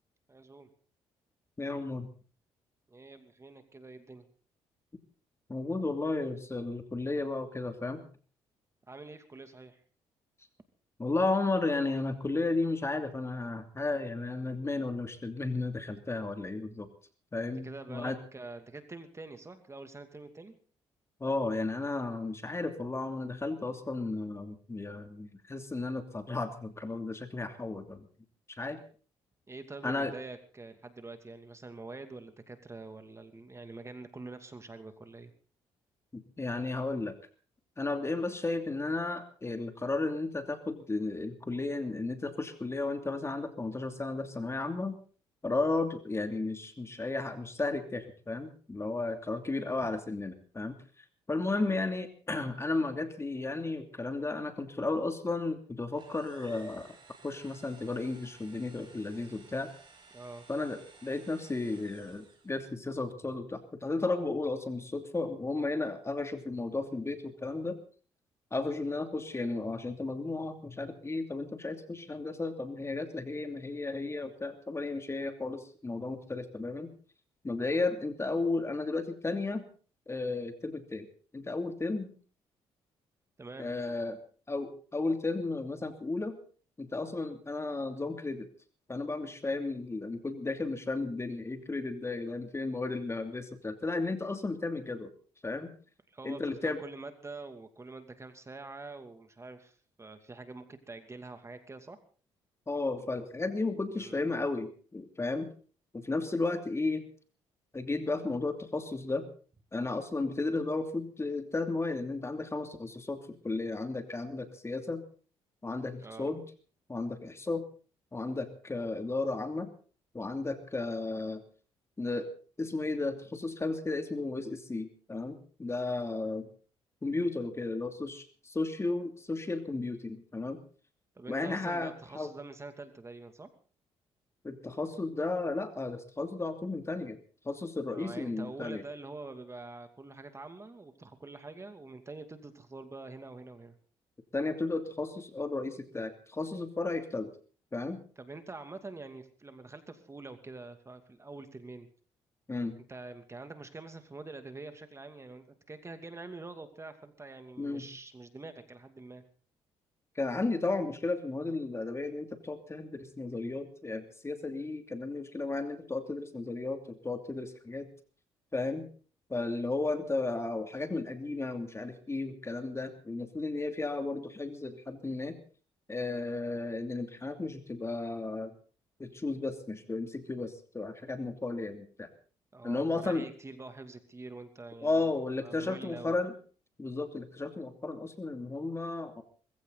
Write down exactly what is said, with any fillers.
عزوم. يا عمر، ايه يا ابني فينك كده؟ ايه الدنيا؟ موجود والله، بس الكلية بقى وكده فاهم. عامل ايه في الكليه صحيح؟ والله يا عمر، يعني أنا الكلية دي مش عارف أنا ها يعني أنا ندمان ولا مش ندمان إن أنا دخلتها ولا إيه بالظبط، انت فاهم كده بقالك وقعدت. انت كده الترم التاني صح؟ كده اول سنه الترم التاني. أه يعني أنا مش عارف والله يا عمر، أنا دخلت أصلا يعني حاسس إن أنا اتسرعت في القرار ده، شكلي هحول ولا إيه؟ مش عارف. ايه طيب اللي أنا مضايقك لحد دلوقتي؟ يعني مثلا المواد ولا الدكاتره ولا ال- يعني المكان كله نفسه مش عاجبك ولا ايه؟ يعني هقول لك، انا مبدئيا بس شايف ان انا القرار ان انت تاخد الكليه، ان انت تخش كليه وانت مثلا عندك تمنتاشر سنه ده في ثانويه عامه، قرار يعني مش مش اي حق، مش سهل يتاخد، فاهم اللي هو قرار كبير قوي على سننا، فاهم. فالمهم يعني انا لما جات لي يعني الكلام ده، انا كنت في الاول اصلا كنت بفكر آه، اخش مثلا تجاره انجلش والدنيا تبقى في اللذيذ وبتاع. اه. فانا لقيت نفسي جات لي سياسه واقتصاد وبتاع، كنت حطيت رغبه اولى اصلا بالصدفه، وهم هنا قفشوا في الموضوع في البيت والكلام ده. قفشوا ان انا اخش يعني عشان انت مجموعه مش عارف ايه، طب انت مش عايز تخش هندسه، طب ما هي جات لك ايه، ما هي هي وبتاع، طبعا هي مش هي خالص، الموضوع مختلف تماما. مبدئيا انت اول، انا دلوقتي الثانيه، الترم التاني، انت اول ترم. تمام. آه، او اول ترم مثلا في اولى، انت اصلا انا نظام كريدت، فانا بقى مش فاهم، انا كنت داخل مش فاهم الدنيا ايه كريدت ده، يعني فين المواد اللي لسه بتاعت، طلع ان انت اصلا بتعمل جدول، فاهم. هو انت اللي بتختار بتعمل. كل ماده وكل ماده كام ساعه ومش عارف، آه، في حاجه ممكن تاجلها وحاجات كده صح؟ اه فالحاجات دي ما كنتش امم. فاهمها قوي، فاهم. وفي نفس الوقت ايه، جيت بقى في موضوع التخصص ده. انا اصلا بتدرس بقى المفروض ثلاث مواد، ان انت عندك خمس تخصصات في الكليه، عندك عندك سياسه، وعندك اه. اقتصاد، وعندك إحصاء، وعندك آه، إدارة عامة، وعندك آه، ن- اسمه إيه ده، تخصص خامس كده اسمه اس اس سي، تمام ده كمبيوتر وكده، اللي هو سوشيو سوشيال كومبيوتنج، تمام. طب ما انت يعني اصلا بقى التخصص ده من سنه تالتة تقريبا صح؟ التخصص ده لا، ده التخصص ده على طول من تانية، التخصص اه الرئيسي يعني انت من اولى ده تانية. اللي هو بيبقى كله حاجات عامة وبتاخد كل حاجة، ومن تانية بتبدأ تختار بقى هنا وهنا وهنا. التانية بتبدأ التخصص اه الرئيسي بتاعك، التخصص الفرعي في تالتة، فاهم؟ طب انت عامة يعني في- لما دخلت في اولى وكده ففي الاول ترمين مم. انت كان عندك مشكلة مثلا في المواد الأدبية بشكل عام؟ يعني انت كده كده جاي من علم رياضة وبتاع، فانت يعني مم. مش مش دماغك لحد ما. كان عندي طبعا مشكله في المواد الادبيه، ان انت بتقعد تدرس نظريات، يعني في السياسه دي كان عندي مشكله معايا، ان انت بتقعد تدرس نظريات وبتقعد تدرس حاجات، فاهم. فاللي هو انت او حاجات من قديمه ومش عارف ايه والكلام ده، المفروض ان هي فيها برضه حفظ لحد ما. آه ان الامتحانات مش بتبقى بتشوز بس، مش بتبقى ام سي كيو بس، بتبقى حاجات مقاليه يعني بتاع. ان اه هم وتحليل اصلا كتير بقى وحفظ كتير وانت اه، يعني واللي بتبقى اكتشفته ممل اوي. مؤخرا، بالظبط اللي اكتشفته مؤخرا اصلا ان هم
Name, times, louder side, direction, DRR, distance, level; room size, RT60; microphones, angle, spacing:
voice 1, 0.3-0.7 2.9-4.3 8.9-9.8 17.6-20.5 29.5-35.3 60.1-60.4 83.4-83.7 96.1-102.0 104.0-104.2 116.0-116.3 131.2-133.5 137.9-143.7 148.2-151.9 152.9-159.2 182.5-185.1 185.4-186.2, right 3 dB, 25° right, 8 dB, 2.6 m, -46 dB
voice 2, 1.6-2.1 5.5-8.0 11.0-16.9 17.3-18.2 21.2-28.1 28.5-28.8 29.8-30.1 36.1-37.1 37.8-45.0 45.4-50.8 51.3-56.9 57.2-59.7 60.5-67.8 68.5-76.9 77.4-79.6 80.1-81.1 81.3-82.1 83.6-84.2 84.5-86.4 86.8-88.5 88.9-95.1 95.4-95.7 96.2-96.8 102.7-105.5 105.9-107.0 107.7-109.2 109.7-115.0 115.6-116.4 116.9-117.6 118.1-119.7 120.1-121.4 122.0-122.3 122.6-126.5 127.0-130.6 131.3-132.3 134.4-137.2 137.4-138.8 144.3-147.3 147.7-148.0 152.5-152.8 157.6-157.9 160.2-167.9 168.5-168.9 169.3-175.4 175.9-178.5 179.0-182.1 182.6-183.2 184.8-186.3 186.8-189.2, left 3 dB, 25° left, 7 dB, 2.8 m, -34 dB
sound 1, 55.9-62.6, right 4 dB, 45° right, 7.1 m, -57 dB
20.5 x 16.0 x 4.1 m, 0.41 s
supercardioid pair, 65°, 11 cm